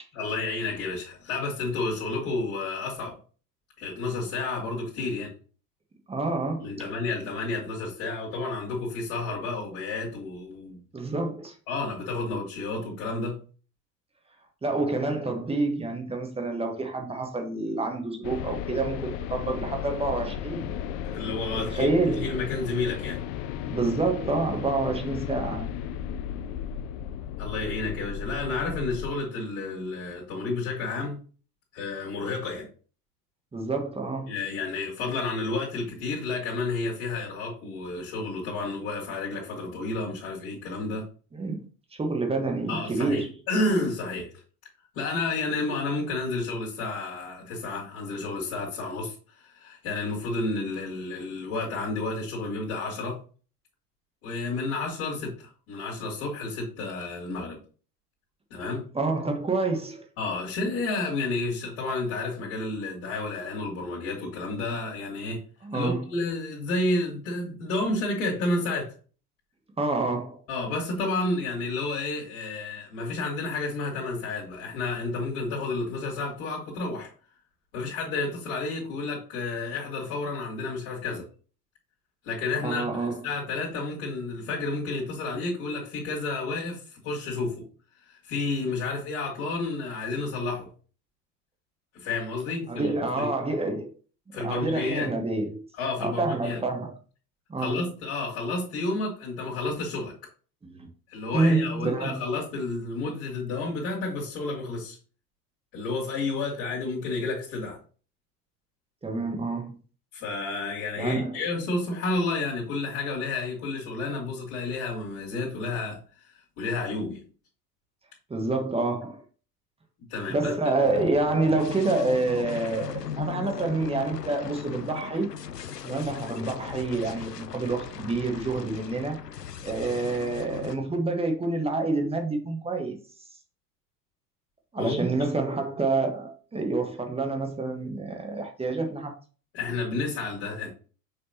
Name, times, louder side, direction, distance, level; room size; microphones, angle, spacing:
voice 1, 0.1-3.2 3.8-5.3 6.6-10.8 11.7-13.4 21.0-23.2 27.4-31.2 31.7-32.7 34.3-41.1 42.7-44.3 44.9-53.2 54.2-57.6 58.5-58.9 60.2-65.4 65.7-68.9 70.5-77.1 77.7-81.3 82.2-87.7 88.1-90.7 91.9-93.3 94.3-95.1 95.8-96.6 97.6-100.1 101.1-105.0 105.7-107.8 110.1-116.0 116.6-117.2 120.1-120.5 134.8-135.1 139.5-140.7, left 3 dB, 50° left, 2.8 m, -31 dB
voice 2, 6.1-6.9 10.9-11.5 14.6-20.8 21.5-22.4 23.6-25.7 33.5-34.3 41.3-41.6 42.0-43.3 58.9-60.0 65.6-66.1 69.8-70.4 82.6-83.2 92.7-93.9 94.4-95.6 96.0-97.0 97.5-97.8 100.6-100.9 101.3-102.2 109.0-109.8 111.0-111.4 118.3-119.2 120.3-125.3 125.8-129.2 129.6-133.0 134.7-139.1, right 3 dB, 10° right, 1.3 m, -28 dB
sound 1, 18.2-29.1, left 9 dB, 35° left, 0.4 m, -35 dB
sound 2, 120.8-130.8, left 8 dB, 80° left, 0.7 m, -38 dB
6.9 x 5.1 x 2.9 m
figure-of-eight pair, 80°, 48 cm